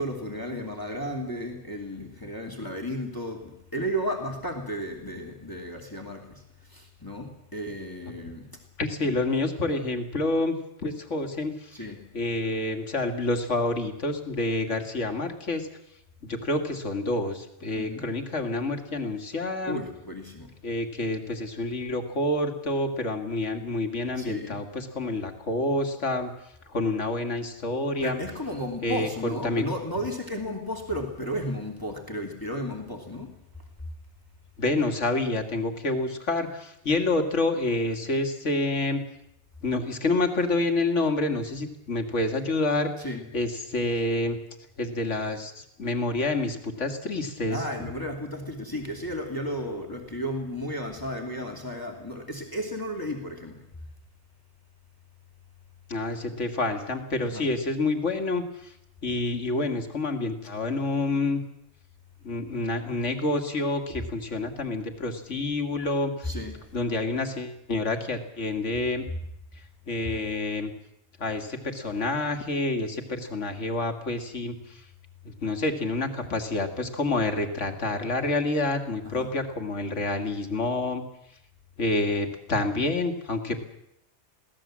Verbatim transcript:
los funerales de Mamá Grande, El general en su laberinto. He leído bastante de, de, de García Márquez, ¿no? Eh... Sí, los míos, por ejemplo, pues José, sí. eh, o sea, los favoritos de García Márquez, yo creo que son dos. Eh, Crónica de una muerte anunciada. Uy, buenísimo. Eh, que pues es un libro corto, pero muy, muy bien ambientado, sí. pues como en la costa, con una buena historia. Es como Monpós, eh, ¿no? También... ¿no? No dice que es Monpós, pero, pero es Monpós, creo, inspirado en Monpós, ¿no? Ve, no sabía, tengo que buscar. Y el otro es este, no, es que no me acuerdo bien el nombre, no sé si me puedes ayudar. Sí. Este, es de las Memoria de mis putas tristes. Ah, en Memoria de las putas tristes, sí, que sí, ya lo, ya lo, lo escribió muy avanzada, muy avanzada. No, ese, ese no lo leí, por ejemplo. Ah, ese te falta, pero ah. sí, ese es muy bueno. Y, y bueno, es como ambientado en un... Una, un negocio que funciona también de prostíbulo, sí. donde hay una señora que atiende eh, a este personaje, y ese personaje va pues y no sé, tiene una capacidad pues como de retratar la realidad muy propia, como el realismo eh, también, aunque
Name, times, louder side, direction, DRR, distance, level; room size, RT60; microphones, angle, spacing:
voice 1, 0.0-6.4 6.7-8.5 9.0-9.2 11.7-12.0 17.8-18.1 19.7-20.5 24.2-24.6 28.0-33.3 43.0-43.2 47.5-53.6 57.2-57.5 66.2-66.5 79.0-79.3, equal, 15° left, 2 dB, 2.6 m, -33 dB
voice 2, 8.8-10.5 10.8-11.9 12.1-15.7 16.2-19.8 20.6-26.3 26.7-28.2 28.8-29.6 34.6-39.0 39.6-42.9 43.3-44.4 44.8-47.6 55.9-58.7 59.0-61.4 62.2-66.3 66.7-69.0 69.9-70.7 71.2-74.8 75.2-81.0 81.8-83.6, left 2 dB, 75° left, 5 dB, 2.4 m, -28 dB
22.0 x 17.0 x 7.5 m, 0.79 s
omnidirectional pair, 1.2 m